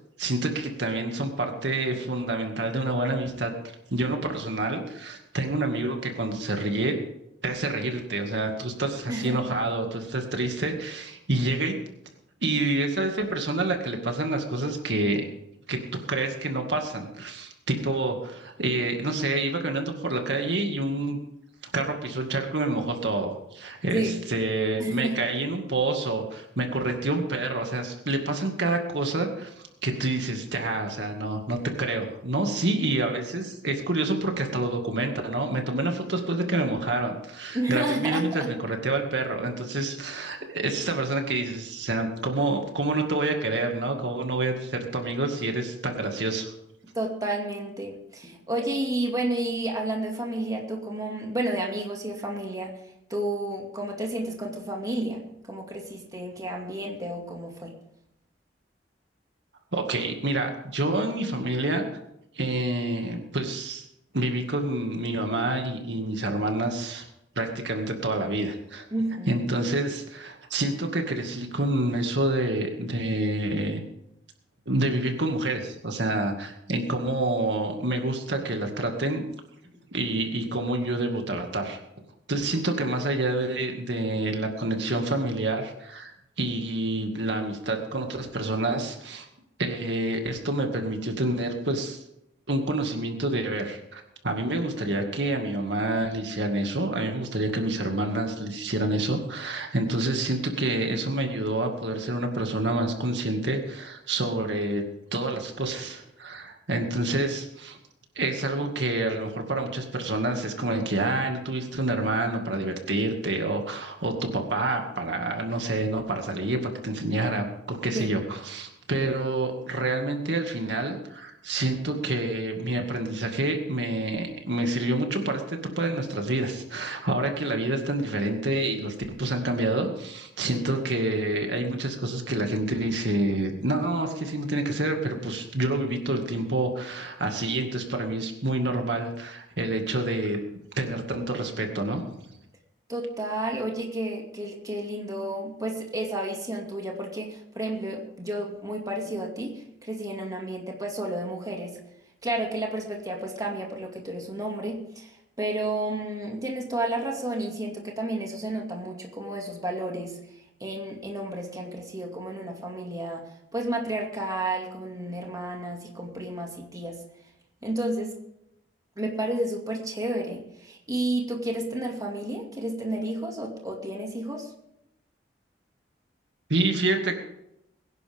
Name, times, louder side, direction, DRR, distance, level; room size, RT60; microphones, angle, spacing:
voice 1, 0.2-3.5 3.9-7.0 7.4-11.8 12.4-15.2 15.7-15.8 16.1-21.2 21.6-29.5 29.8-46.5 59.7-61.9 62.4-63.9 64.1-67.0 67.4-68.8 69.3-73.8 74.7-79.2 79.9-81.8 82.3-89.3 89.6-92.0 92.5-104.8 105.1-107.8 108.2-140.4 140.8-142.0 176.5-177.2, right 2 dB, 75° right, 4 dB, 2.2 m, -28 dB
voice 2, 9.1-9.4 23.9-24.2 24.8-25.2 37.5-38.5 46.9-52.8 53.1-55.2 55.5-57.7 68.9-69.3 98.8-98.9 117.9-118.1 130.5-130.6 142.9-151.8 152.2-160.2 160.6-167.0 167.6-168.1 169.0-174.5, right 1 dB, 20° right, 0 dB, 2.4 m, -31 dB
23.0 x 10.5 x 3.7 m, 0.80 s
head